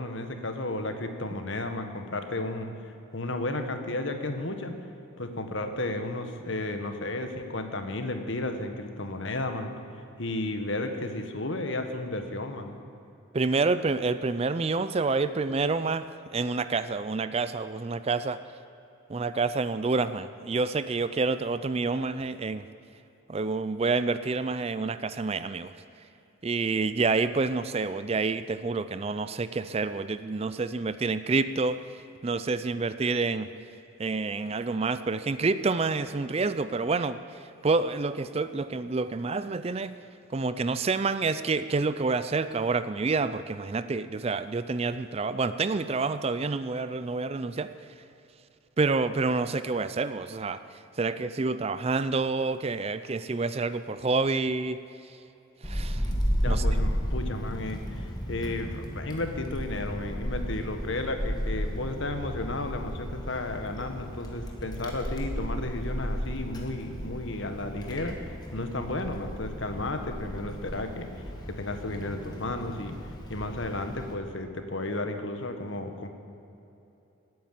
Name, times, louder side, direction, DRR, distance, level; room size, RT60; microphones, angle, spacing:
voice 1, 0.0-2.7 3.1-4.8 5.2-9.7 10.2-12.7 56.4-71.1 71.5-73.0 73.3-76.1, left 2 dB, 60° left, 6 dB, 1.4 m, -33 dB
voice 2, 13.3-16.0 16.3-18.4 19.1-22.7 23.3-25.7 26.4-31.8 32.2-33.5 34.0-37.2 37.6-39.9 40.3-47.7 48.8-50.6 51.0-54.8 55.6-56.1 56.5-56.6, right 3 dB, 30° right, 13 dB, 0.4 m, -28 dB
Wind, 55.6-74.1, equal, 20° left, 1.6 m, -34 dB
18.5 x 9.4 x 7.5 m, 2.9 s
head